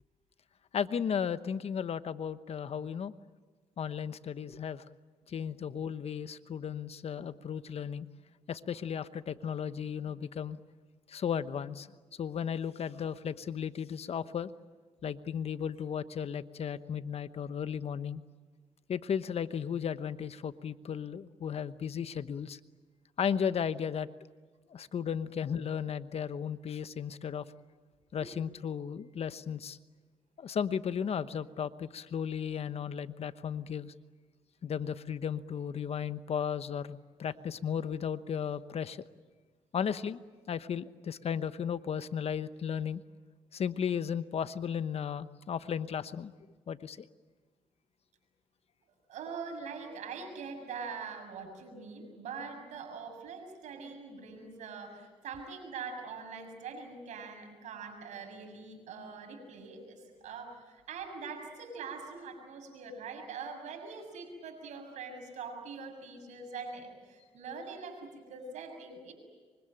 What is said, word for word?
I've been uh, thinking a lot about uh, how you know online studies have changed the whole way students uh, approach learning, especially after technology you know become so advanced. So when I look at the flexibility it is offer, like being able to watch a lecture at midnight or early morning, it feels like a huge advantage for people who have busy schedules. I enjoy the idea that a student can learn at their own pace instead of rushing through lessons. Some people, you know, absorb topics slowly, and online platform gives them the freedom to rewind, pause, or practice more without uh, pressure. Honestly, I feel this kind of, you know, personalized learning simply isn't possible in uh, offline classroom. What do you say? Uh, like I get the what you mean, but the offline studying brings uh, something that online studying can can't uh, really uh, replace. Uh, and that's the classroom atmosphere, right? Uh, when you sit with your friends, talk to your teachers, and uh, learn in a physical setting,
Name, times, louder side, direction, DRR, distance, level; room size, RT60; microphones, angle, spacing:
voice 1, 0.7-3.1 3.8-4.8 5.3-8.1 8.5-10.6 11.1-11.9 12.2-14.5 15.0-18.2 18.9-22.6 23.2-24.1 24.7-27.5 28.1-29.8 30.4-33.9 34.6-39.0 39.7-40.2 40.5-43.0 43.5-46.3 46.7-47.0, left 7 dB, 60° left, 13 dB, 1.1 m, -35 dB
voice 2, 49.1-69.1, right 5 dB, 85° right, 4 dB, 6.9 m, -43 dB
25.0 x 24.5 x 9.0 m, 1.4 s
cardioid pair, 75°, 12 cm